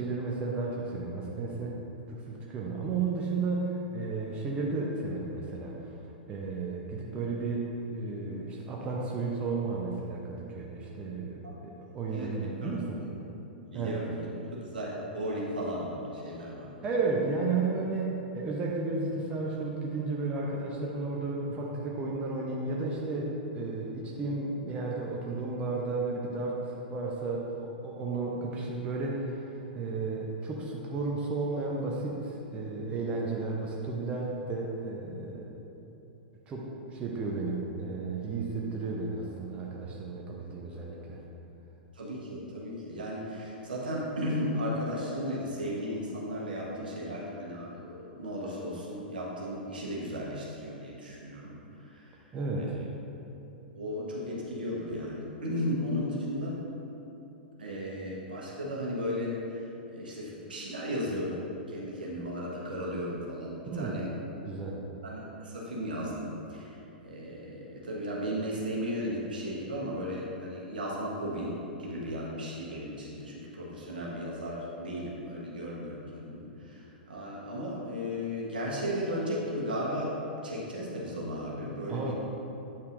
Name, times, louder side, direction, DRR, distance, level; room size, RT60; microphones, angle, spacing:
voice 1, 0.0-1.8 2.1-5.9 6.3-13.0 13.7-13.9 16.8-35.5 36.5-36.6 36.9-41.2 52.3-52.8 63.7-64.1 64.5-64.8 81.9-82.1, right 3 dB, 20° right, -3 dB, 0.7 m, -33 dB
voice 2, 13.7-16.7 41.9-52.2 52.6-52.8 53.7-56.6 57.6-64.1 65.0-80.1 80.4-82.1, equal, 65° right, -4 dB, 1.4 m, -35 dB
8.5 x 5.5 x 2.5 m, 2.9 s
figure-of-eight pair, 105°, 5 cm